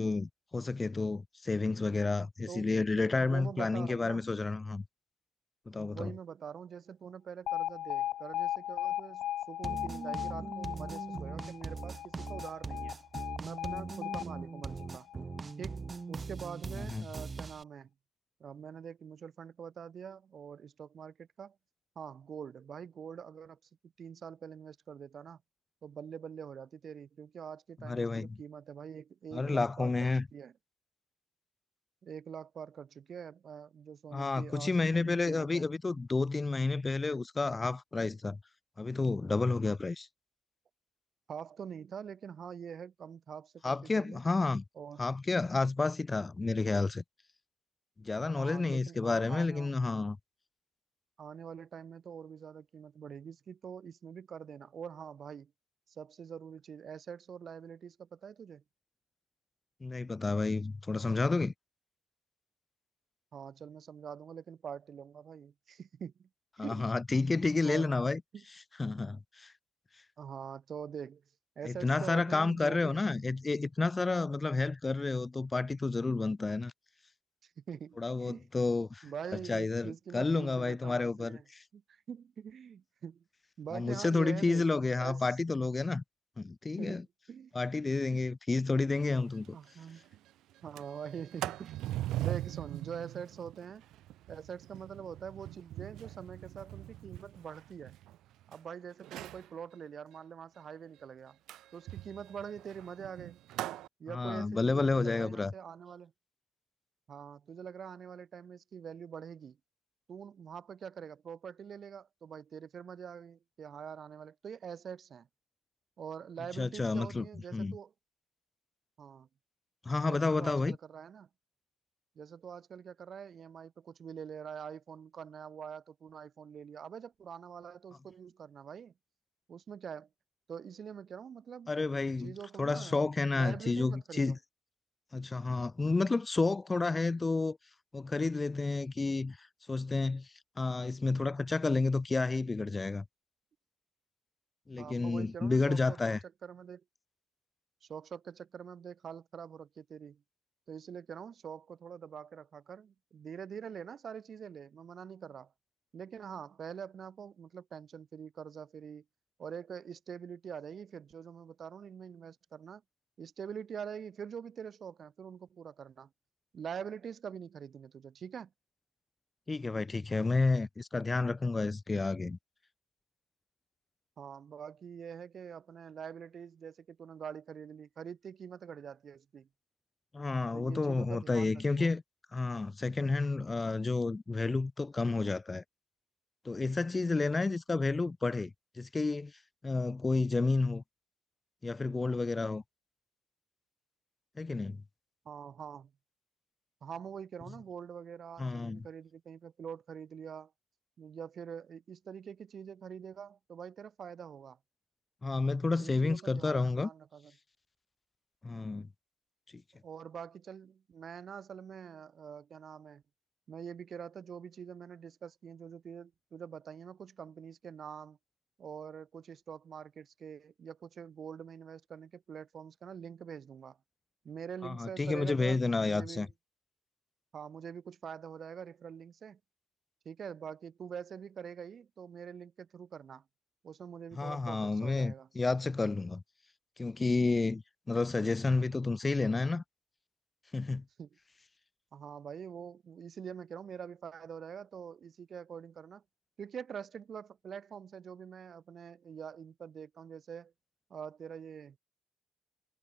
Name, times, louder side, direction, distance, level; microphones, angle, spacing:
voice 1, 0.0-4.8 5.7-6.1 16.8-17.0 27.8-28.4 29.3-30.3 34.1-38.4 38.8-40.1 43.6-44.6 45.0-47.0 48.0-50.2 59.8-61.5 66.6-68.2 68.8-69.5 71.6-76.7 78.0-79.1 79.5-81.4 83.7-86.0 86.4-87.0 87.5-89.6 104.1-105.5 116.6-117.2 117.5-117.8 119.9-120.8 131.7-132.3 132.6-134.4 135.1-137.6 137.9-140.3 140.6-143.0 144.7-146.2 169.5-172.4 180.1-182.0 182.3-185.6 186.5-189.3 189.6-190.8 191.6-192.6 194.4-194.8 198.4-198.9 205.2-206.9 208.4-208.9 224.6-226.3 234.2-236.2 236.8-237.6 237.9-239.6 240.5-240.8, left 3 dB, 25° left, 0.5 m, -31 dB
voice 2, 2.5-2.8 3.2-4.2 5.7-13.0 13.4-15.1 15.6-17.9 18.4-21.6 22.0-23.6 23.8-25.4 25.8-30.5 32.0-35.7 41.3-44.2 44.8-45.0 48.2-49.7 51.2-55.5 55.9-58.6 63.3-66.3 66.6-66.9 67.6-68.0 68.3-68.4 70.2-71.2 71.6-73.0 77.4-78.5 79.0-81.4 81.7-83.2 83.6-84.7 85.0-85.4 86.8-87.6 89.5-90.0 90.6-91.7 92.2-93.8 94.3-97.9 98.5-101.4 101.7-103.4 104.0-106.1 107.1-109.6 110.1-115.3 116.0-117.9 119.0-119.3 120.0-121.3 122.2-128.9 129.5-130.1 130.5-131.7 132.2-133.0 133.3-134.4 144.8-146.8 147.8-150.2 150.7-155.5 155.9-159.0 159.4-162.8 163.2-166.1 166.5-168.5 174.2-179.5 180.5-181.9 195.3-195.9 196.8-200.5 201.0-204.6 205.8-207.3 209.8-213.0 213.5-218.2 218.6-223.8 224.2-226.3 227.3-229.4 230.1-233.2 233.6-235.3 241.0-241.1 241.9-246.0 246.4-250.5 250.9-251.8, right 7 dB, 55° right, 2.0 m, -45 dB
Alarm, 7.5-15.5, left 12 dB, 80° left, 0.7 m, -37 dB
sound 1, 9.6-17.6, right 4 dB, 35° right, 2.4 m, -41 dB
Sliding door, 89.0-89.1 89.4-89.5 89.9-90.2 90.6-98.6 99.0-99.5 101.5-103.9, right 14 dB, 85° right, 3.8 m, -41 dB
cardioid pair, 90°, 0 cm